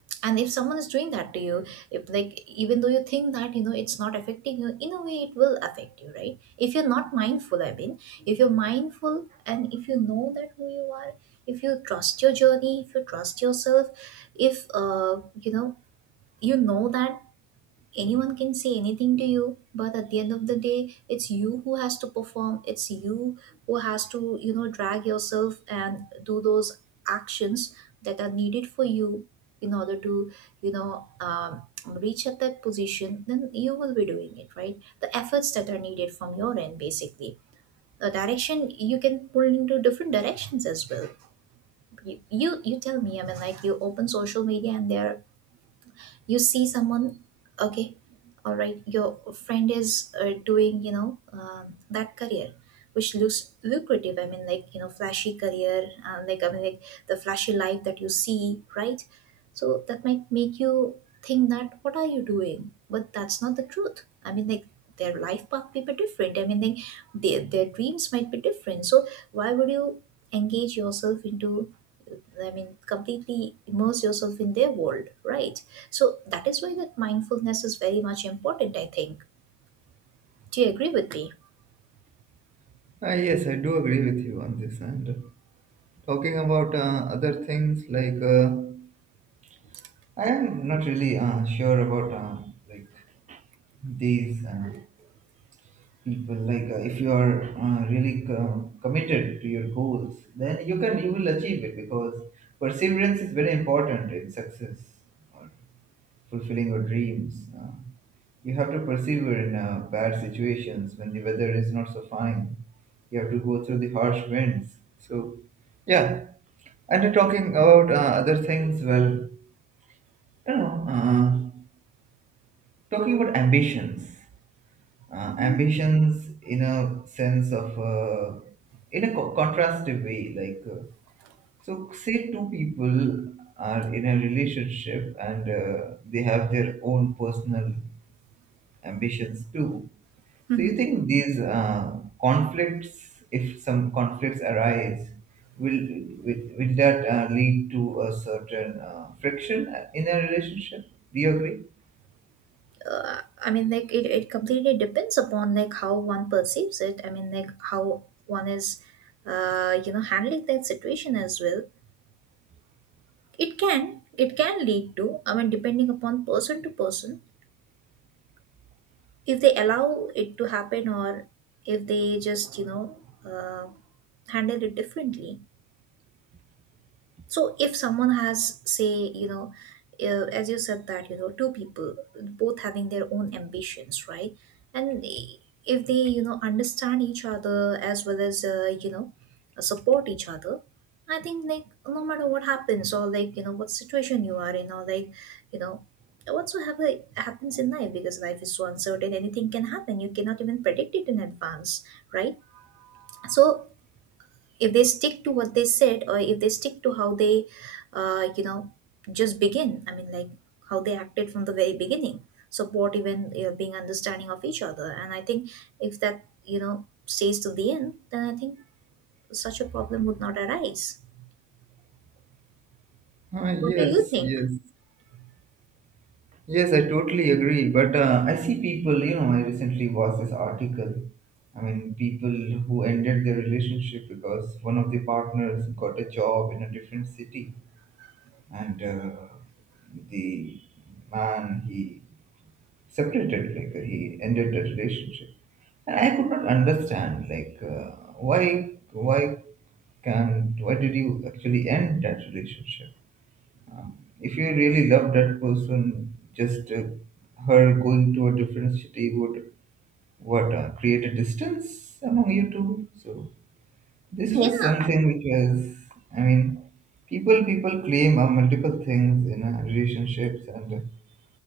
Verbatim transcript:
And if someone is doing that to you, if like even though you think that you know it's not affecting you, in a way it will affect you, right? If you're not mindful, I mean, if you're mindful and if you know that who you are, if you trust your journey, if you trust yourself, if uh, you know you know that anyone can say anything to you, but at the end of the day it's you who has to perform, it's you who has to you know drag yourself and do those actions that are needed for you in order to you know um, reach at that position, then you will be doing it, right? The efforts that are needed from your end, basically the direction you can pull into different directions as well. You you, you tell me, I mean, like you open social media and there you see someone, okay, all right, your friend is uh, doing you know um, that career which looks lucrative, I mean, like you know flashy career, uh, like I mean like the flashy life that you see, right? So that might make you think that what are you doing, but that's not the truth. I mean, like their life path may be different, I mean, like their, their dreams might be different. So why would you engage yourself into, I mean, completely immerse yourself in their world, right? So that is why that mindfulness is very much important, I think. Do you agree with me? Uh, yes, I do agree with you on this. And uh, talking about uh, other things, like uh, I am not really uh, sure about uh, like these uh, people. Like uh, if you are uh, really co- committed to your goals, then you can you will achieve it, because perseverance is very important in success or fulfilling your dreams. Uh, you have to persevere in uh, bad situations when the weather is not so fine. You have to go through the harsh winds. So, yeah. And uh, talking about uh, other things, well, I don't know. Uh, talking about ambitions, uh, ambitions in a sense of, uh, in a co- contrastive way, like. Uh, So, say two people are in a relationship and uh, they have their own personal ambitions too. So, you think these uh, conflicts, if some conflicts arise, will will, will that uh, lead to a certain uh, friction in a relationship? Do you agree? uh, I mean, like it, it completely depends upon like how one perceives it. I mean, like how one is, uh, you know, handling that situation as well. It can, it can lead to. I mean, depending upon person to person, if they allow it to happen or if they just, you know, uh, handle it differently. So if someone has, say, you know, uh, as you said that you know two people both having their own ambitions, right? And if they you know understand each other as well as uh, you know support each other, I think like no matter what happens or like you know what situation you are in or like you know whatsoever happens in life, because life is so uncertain, anything can happen, you cannot even predict it in advance, right? So if they stick to what they said or if they stick to how they uh, you know just begin, I mean like how they acted from the very beginning, support even you know, being understanding of each other, and I think if that you know stays to the end, then I think such a problem would not arise. Uh, What do you yes, think? yes. Yes, I totally agree. But uh, I see people, you know, I recently watched this article. I mean, people who ended their relationship because one of the partners got a job in a different city, and uh, the man, he separated, like uh, he ended the relationship. And I could not understand, like, uh, why, why can, why did you actually end that relationship? Um, if you really love that person, just uh, her going to a different city would what uh, create a distance among you two. So this was Yeah, something which was, I mean, people people claim uh, multiple things in uh, relationships, and uh,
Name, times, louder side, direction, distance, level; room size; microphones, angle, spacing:
voice 1, 0.1-11.1 11.5-15.7 16.4-17.2 17.9-26.8 27.0-29.2 29.6-37.3 38.0-41.1 42.0-45.2 46.0-47.2 47.6-47.9 48.4-52.5 52.9-59.0 59.6-63.9 64.2-64.6 65.0-70.0 70.3-71.7 72.1-79.2 80.5-81.4 125.4-125.6 131.2-131.3 140.5-140.8 152.8-158.8 159.2-161.7 163.4-167.2 169.3-171.2 171.6-173.8 174.3-175.4 177.3-184.4 184.7-185.4 185.7-189.1 189.6-190.6 191.1-195.8 196.3-203.7 204.6-208.7 209.1-210.4 210.7-212.2 212.5-216.2 216.5-218.6 219.3-221.0 223.6-224.4 238.0-238.1 264.3-264.9, right 9 dB, 80° right, 1.4 m, -27 dB
voice 2, 83.0-85.3 86.1-88.9 90.2-92.9 93.3-93.4 93.8-94.9 96.1-102.3 102.6-104.8 105.3-105.5 106.3-107.9 108.4-112.6 113.1-114.7 115.1-115.4 115.9-116.3 116.9-119.4 120.5-121.6 122.9-124.2 125.1-128.5 128.9-130.9 131.7-137.9 138.8-139.9 140.6-142.9 143.3-145.2 145.6-150.9 151.1-151.7 223.3-224.6 226.5-231.1 231.5-237.5 238.5-239.4 239.9-240.6 241.1-242.0 243.0-245.3 245.9-249.5 250.0-252.9 253.7-257.1 257.4-259.5 260.2-263.3 264.1-265.8 266.1-266.7 267.1-270.9, right 6 dB, 15° right, 0.6 m, -25 dB
6.8 x 3.0 x 2.3 m
hypercardioid pair, 65°, 49 cm